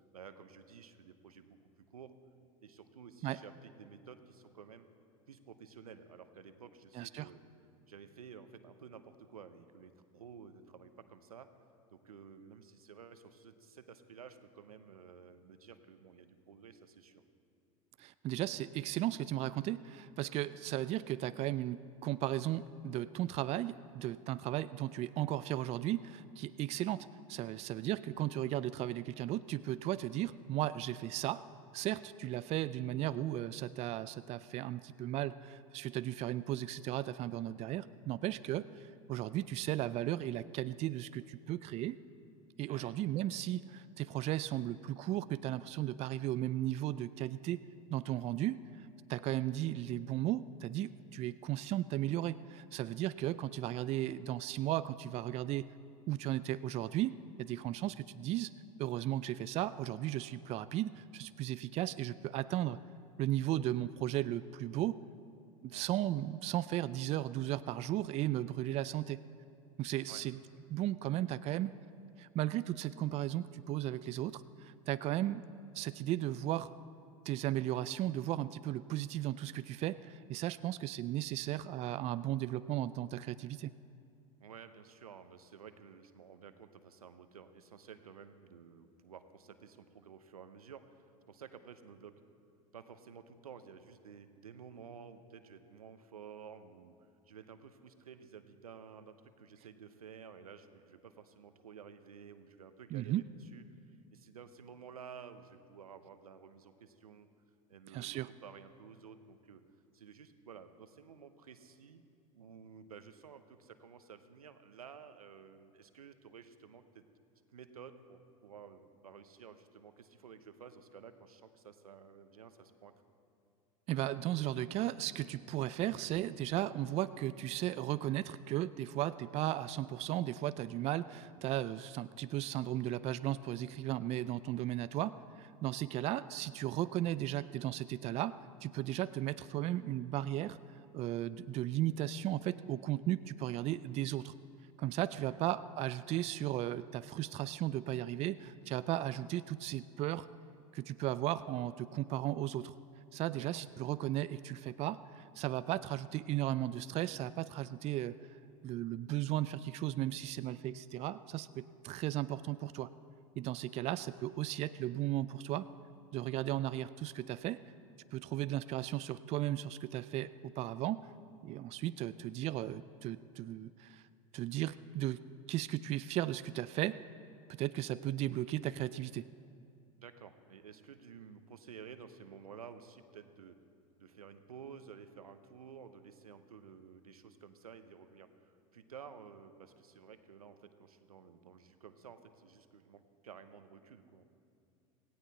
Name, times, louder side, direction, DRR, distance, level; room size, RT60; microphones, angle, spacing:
voice 1, 0.1-1.6 1.9-2.1 2.6-4.9 5.3-7.4 7.9-11.5 11.9-17.2 42.7-43.0 65.7-65.9 70.1-70.2 84.4-91.0 91.3-92.2 92.7-96.9 97.3-107.3 107.7-109.6 109.9-112.0 112.3-117.1 117.5-122.9 145.1-145.4 153.3-153.6 163.8-164.0 180.0-183.6 184.0-194.2, right 7 dB, 90° right, 10 dB, 0.9 m, -53 dB
voice 2, 6.9-7.3 18.0-31.4 31.7-42.0 42.6-47.6 47.9-55.7 56.1-58.5 58.8-62.8 63.2-65.0 65.6-69.2 69.8-70.4 70.7-71.7 72.2-75.4 75.7-76.7 77.3-83.7 102.9-103.2 107.9-108.3 123.9-140.6 140.9-144.3 144.8-150.3 150.7-152.7 153.1-162.9 163.4-165.7 166.1-167.6 168.1-171.1 171.4-174.0 174.3-175.2 175.5-177.0 177.6-179.3, right 14 dB, 35° right, 15 dB, 0.4 m, -35 dB
17.0 x 17.0 x 4.2 m, 2.4 s
hypercardioid pair, 90°, 18 cm